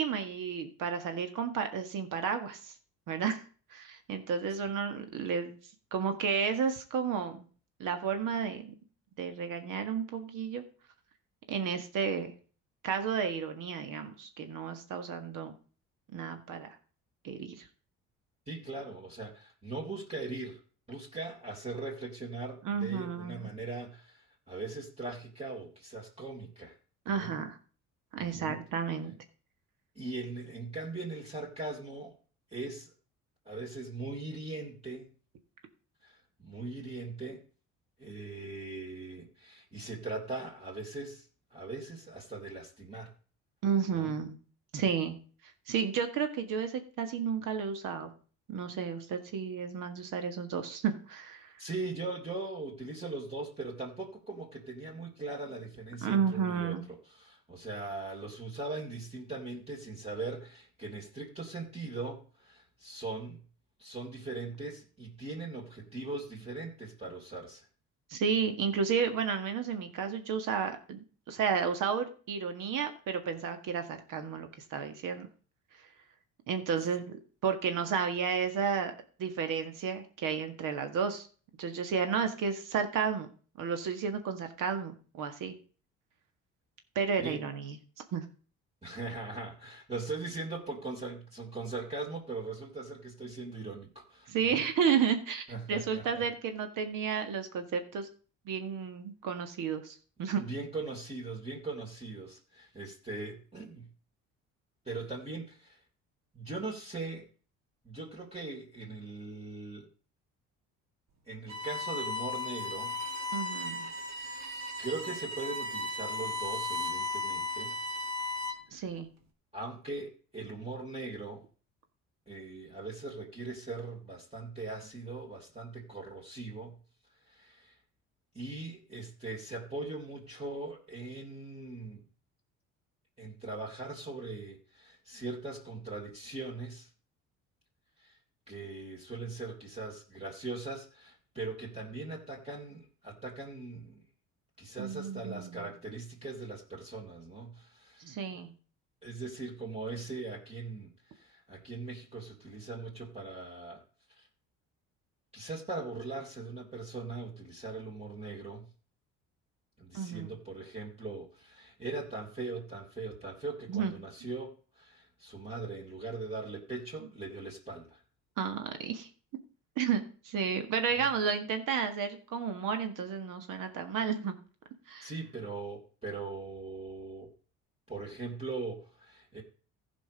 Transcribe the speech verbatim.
y para salir con pa- sin paraguas, ¿verdad? Entonces uno les, como que esa es como la forma de, de regañar un poquillo en este caso de ironía, digamos, que no está usando nada para herir. Sí, claro, o sea, no busca herir, busca hacer reflexionar de una Ujú. manera a veces trágica o quizás cómica, ¿no? Ajá, Ujú. exactamente. Y en, en cambio en el sarcasmo es a veces muy hiriente, muy hiriente, eh, y se trata a veces, a veces hasta de lastimar, ¿no? Ujú. Sí, sí, yo creo que yo ese casi nunca lo he usado. No sé, usted sí es más de usar esos dos. Sí, yo, yo utilizo los dos, pero tampoco como que tenía muy clara la diferencia entre uno y Ujú. otro. O sea, los usaba indistintamente sin saber que en estricto sentido son, son diferentes y tienen objetivos diferentes para usarse. Sí, inclusive, bueno, al menos en mi caso yo usaba, o sea, usaba ironía, pero pensaba que era sarcasmo lo que estaba diciendo. Entonces, porque no sabía esa diferencia que hay entre las dos. Entonces yo decía, no, es que es sarcasmo, o lo estoy diciendo con sarcasmo, o así, pero era Sí. ironía. Lo estoy diciendo por, con, sar- con sarcasmo, pero resulta ser que estoy siendo irónico, Sí, ¿no? resulta ser que no tenía los conceptos bien conocidos. Bien conocidos, bien conocidos. Este, pero también yo no sé, yo creo que en el, en el caso del humor negro, Ujú. creo que se pueden utilizar los dos, evidentemente, Sí, aunque el humor negro eh, a veces requiere ser bastante ácido, bastante corrosivo, y este, se apoya mucho en, en trabajar sobre ciertas contradicciones que suelen ser quizás graciosas, pero que también atacan, atacan quizás hasta las Mm, características de las personas, ¿no? sí, Es decir, como ese aquí en, aquí en México se utiliza mucho para, quizás para burlarse de una persona, utilizar el humor negro, ujú. diciendo, por ejemplo, era tan feo, tan feo, tan feo que cuando Ujú. nació su madre, en lugar de darle pecho, le dio la espalda. Ay, sí, pero ¿No? digamos, lo intentan hacer con humor, entonces no suena tan mal, ¿no? Sí, pero, pero, por ejemplo,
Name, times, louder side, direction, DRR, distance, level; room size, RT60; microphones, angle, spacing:
voice 1, 0.0-2.7 3.1-3.4 3.7-5.6 5.9-7.5 7.8-8.7 9.2-10.6 11.5-12.3 12.8-15.5 16.1-16.7 17.2-17.7 22.6-23.5 27.1-27.6 28.1-29.2 43.6-44.4 44.7-45.2 45.7-48.1 48.5-51.5 56.0-56.8 68.1-71.0 71.3-75.3 76.5-78.9 79.2-81.3 81.6-83.3 83.6-85.5 87.0-87.8 88.1-88.3 94.3-98.1 98.5-100.4 113.3-113.9 118.7-119.1 144.8-145.7 148.0-148.5 159.9-160.3 163.7-163.9 168.4-169.1 169.8-174.4 174.9-175.1, right 6 dB, 70° right, 8 dB, 1.7 m, -32 dB
voice 2, 18.5-20.6 20.9-26.8 27.1-27.4 28.2-28.6 29.9-32.1 32.5-32.9 33.4-35.1 36.0-37.4 38.0-41.2 41.5-43.1 43.9-44.1 51.6-63.4 63.8-67.7 87.2-87.4 88.8-94.6 95.5-96.3 100.3-103.9 104.8-105.8 106.3-107.3 107.8-109.9 111.3-113.0 114.2-114.5 114.8-117.8 118.7-118.9 119.5-121.4 122.3-126.8 127.3-127.7 128.3-132.0 133.2-136.9 138.0-138.2 138.5-144.0 144.6-148.4 149.0-153.8 154.2-154.3 155.3-158.7 159.8-168.0 170.9-171.1 175.0-177.3 177.9-179.4, right 3 dB, 20° right, -3 dB, 3.1 m, -40 dB
Bowed string instrument, 111.5-118.7, left 2 dB, 50° right, 1.7 m, -36 dB
15.0 x 5.2 x 5.1 m, 0.40 s
supercardioid pair, 65°, 34 cm